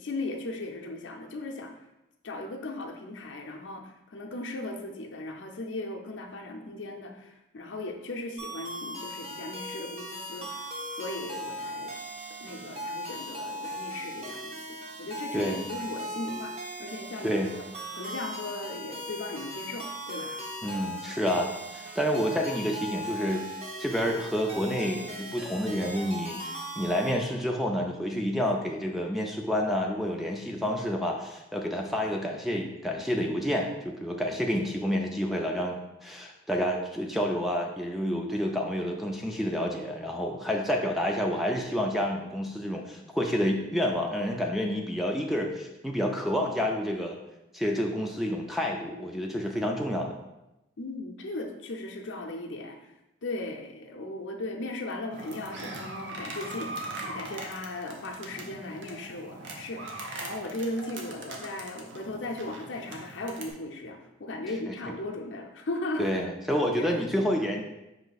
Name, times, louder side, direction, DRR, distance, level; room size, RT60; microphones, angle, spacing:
voice 1, 0.0-1.8 2.2-10.7 10.9-11.9 12.4-14.6 15.0-16.5 16.8-17.6 17.9-20.4 50.8-52.9 53.2-66.1 66.8-67.0, left 2 dB, 80° left, 2 dB, 0.6 m, -37 dB
sound 1, 8.4-27.1, equal, 35° right, 0.7 m, -39 dB
voice 2, 20.6-35.8 36.0-47.2 47.5-50.2 66.0-67.6, equal, ahead, 1 dB, 0.3 m, -29 dB
sound 2, 55.1-63.5, right 2 dB, 75° right, 0.7 m, -41 dB
5.0 x 2.7 x 3.9 m, 0.93 s
head